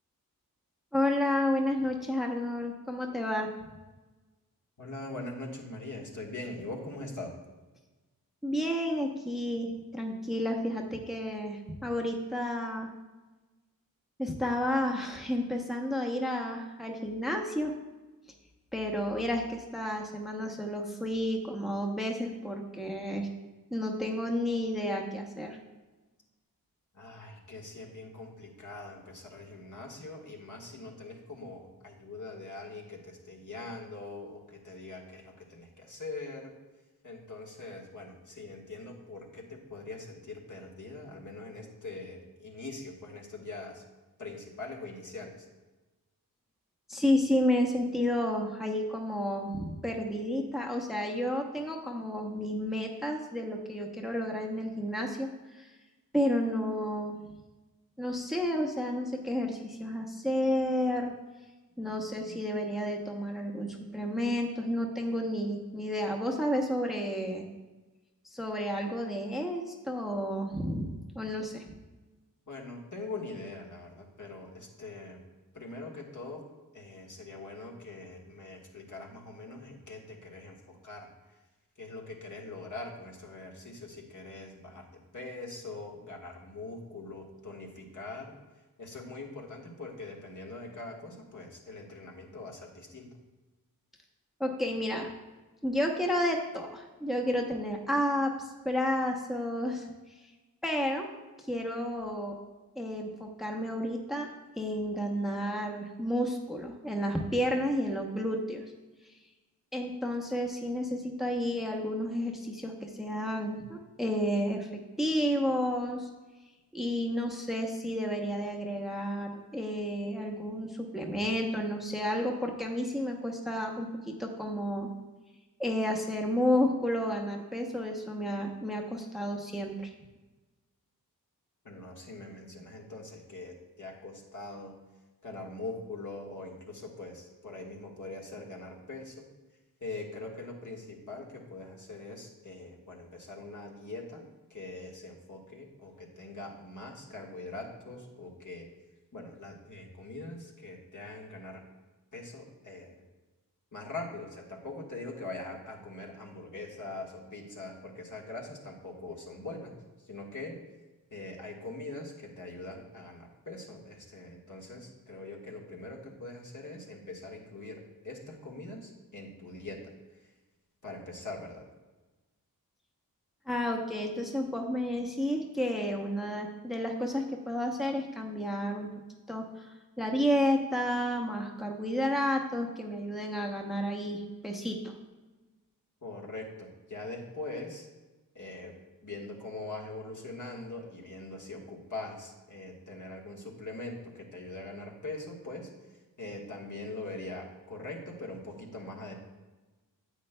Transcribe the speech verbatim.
Hola, buenas noches, Arnold. ¿Cómo te va? Hola, buenas noches María, estoy bien. ¿Y vos cómo has estado? Bien, aquí, tranquila. Fíjate que ahorita estaba empezando a ir a- al gimnasio, pero vieras que esta semana solo fui como dos veces porque no tengo ni idea qué hacer. Ay, que sí es bien complicado empezar el gimnasio y más si no tenés como ayuda de alguien que te esté guiando o que te diga qué es lo que tenés que hacer. Entonces, bueno, sí, entiendo por qué te podrías sentir perdida, al menos en este inicio, pues en estos días principales o iniciales. Sí, sí, me he sentido ahí como perdidita. O sea, yo tengo como mis metas de lo que yo quiero lograr en el gimnasio, pero no, no sé, o sea, no sé qué ejercicios hacer, no sé si debería de tomar algún suplemento, no tengo ni, ni idea. ¿Vos sabés sobre, sobre algo de esto o, o no sé? Bueno, tengo una idea, la verdad, pero este, primero que todo, eh, sería bueno que me explicaras más o menos en qué te querés enfocar, qué es lo que querés lograr con estos ejercicios, si querés bajar de peso, ganar músculo, tonificar. Esto es muy importante porque dependiendo de cada cosa, pues el entrenamiento va a ser distinto. Ok, mira, yo quiero de todo. Yo quiero tener abs, brazos, pero quiero eh, enfocarme ahorita en ganar músculo en las piernas y en los glúteos. Entonces, sí necesito ahí algunos ejercicios que sean eh, efectivos y no sé si debería de agregar eh, algún suplemento, no sé, algo, porque a mí sí me cuesta un poquito como eh, hacer músculo, ganar peso, eso me ha, me ha costado siempre. Bueno, si me mencionas entonces que te ha costado ganar músculo o incluso pues por ahí mismo podría ser ganar peso, eh, creo que lo principal que puedes hacer es, eh, bueno, empezar una dieta que se enfoque o que tenga más carbohidratos o que, bueno, las comidas que te hagan ganar peso eh, más rápido. O sea, tampoco te digo que vayas a, a comer hamburguesas o pizzas, porque esas grasas tampoco son buenas, sino que eh, hay comidas que te ayudan a ganar peso. Este, entonces, creo yo que lo primero que puedes hacer es empezar a incluir estas comidas en tu dieta, para empezar, ¿verdad? Ah, ok, entonces vos me decís que una de las cosas que puedo hacer es cambiar un poquito la dieta, más carbohidratos que me ayuden a ganar ahí pesito. Correcto. Ya después, eh, viendo cómo vas evolucionando y viendo si ocupas eh, tener algún suplemento que te ayude a ganar peso, pues eh, también lo vería correcto, pero un poquito más adelante.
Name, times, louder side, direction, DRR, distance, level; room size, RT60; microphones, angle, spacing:
voice 1, 0.9-3.5 8.4-12.9 14.2-17.8 18.7-23.3 23.7-25.6 46.9-55.3 55.5-55.7 56.1-57.2 58.0-61.1 61.8-67.4 68.2-71.8 94.4-95.1 95.6-99.9 100.6-101.1 101.5-102.4 102.8-104.3 104.6-108.6 109.7-116.1 116.7-124.9 125.6-129.9 173.5-178.9 179.3-184.9, equal, ahead, 1 dB, 0.8 m, -31 dB
voice 2, 4.8-7.3 26.9-36.5 37.0-43.8 44.2-45.5 72.5-75.2 75.5-76.4 76.7-81.1 81.8-88.3 88.8-93.1 131.6-134.7 135.2-139.3 139.8-148.7 149.1-151.6 152.1-153.0 153.7-159.7 160.0-160.6 161.1-169.8 170.1-170.3 170.8-171.6 186.0-187.9 188.3-188.7 189.0-195.7 196.2-199.1, left 2 dB, 55° left, -2 dB, 1.5 m, -42 dB
9.7 x 7.7 x 2.2 m, 1.2 s
cardioid pair, 55°, 37 cm